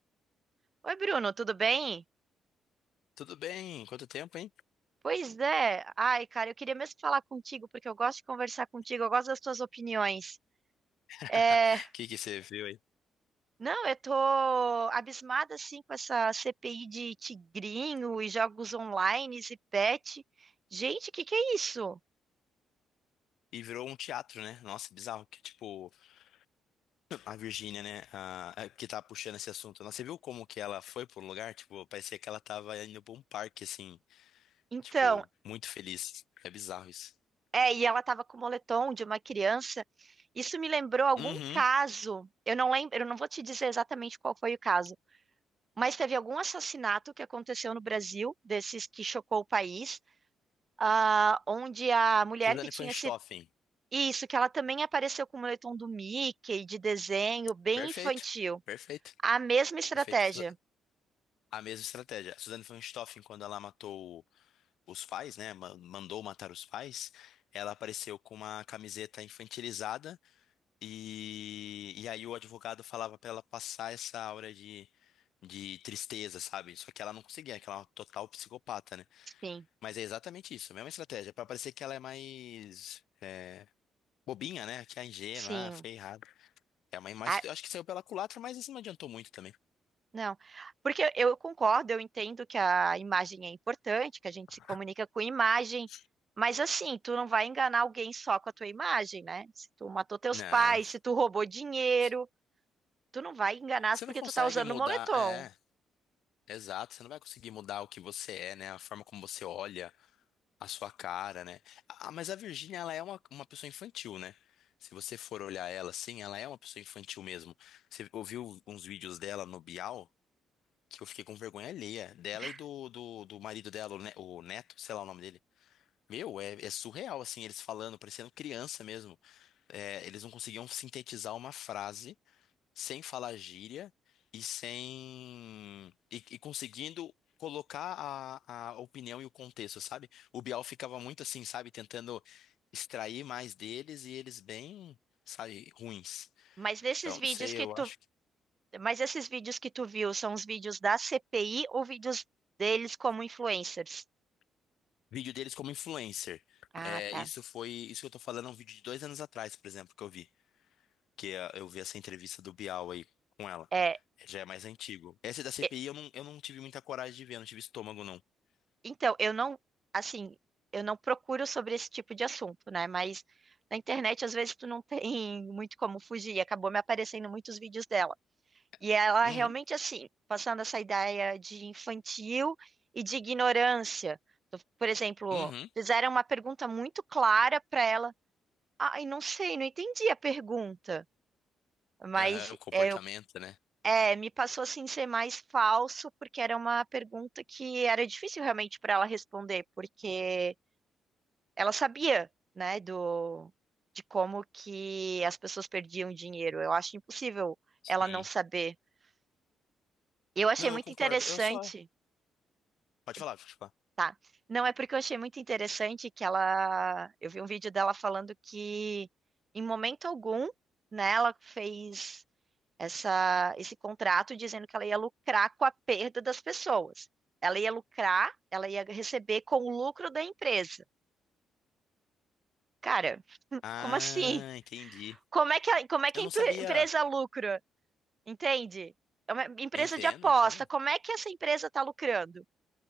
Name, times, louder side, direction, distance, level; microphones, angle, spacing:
voice 1, 0.8-2.0 5.0-10.4 11.3-11.8 13.6-20.2 20.7-22.0 34.7-35.2 37.5-39.8 40.4-45.0 45.8-50.0 50.8-53.1 53.9-58.6 59.2-60.5 79.4-79.6 85.4-85.8 87.3-87.4 90.1-95.9 96.4-102.3 103.1-104.0 104.4-105.4 122.4-122.6 146.6-147.9 148.7-152.2 152.6-154.0 156.7-157.2 163.7-164.0 168.8-169.6 169.9-170.3 170.7-173.2 173.7-178.1 178.8-182.7 182.9-184.2 184.5-185.5 185.8-188.1 188.8-191.0 192.0-193.0 193.8-200.5 201.6-202.3 202.6-203.5 204.1-207.5 207.9-208.7 210.4-211.7 214.0-214.1 214.5-219.1 219.5-220.5 220.9-222.2 222.8-227.1 227.4-230.8 232.8-233.2 233.5-234.4 234.8-234.9 235.3-237.6 238.3-238.9 239.3-242.4, right 5 dB, 40° right, 0.3 m, -31 dB
voice 2, 3.2-4.5 11.1-12.8 23.5-26.4 27.1-34.5 34.8-37.1 41.2-41.6 52.5-53.5 57.8-58.3 58.7-59.1 59.9-60.4 61.5-64.5 64.9-70.4 70.8-75.1 75.4-79.5 79.8-83.7 84.3-86.5 86.9-89.6 94.6-94.8 95.9-96.0 100.3-100.8 102.0-102.1 103.9-105.5 106.5-110.1 110.6-120.1 120.9-125.8 126.1-132.4 132.8-133.9 134.3-137.1 137.4-145.0 145.3-146.7 147.1-148.0 155.1-160.3 161.2-163.1 163.4-163.7 164.3-168.2 179.2-179.5 185.3-185.7 192.2-193.6 207.8-208.3 210.6-211.7 213.1-213.7 233.6-235.2 236.1-236.9 239.7-240.6, left 12 dB, 75° left, 0.7 m, -42 dB
cardioid pair, 90°, 0 cm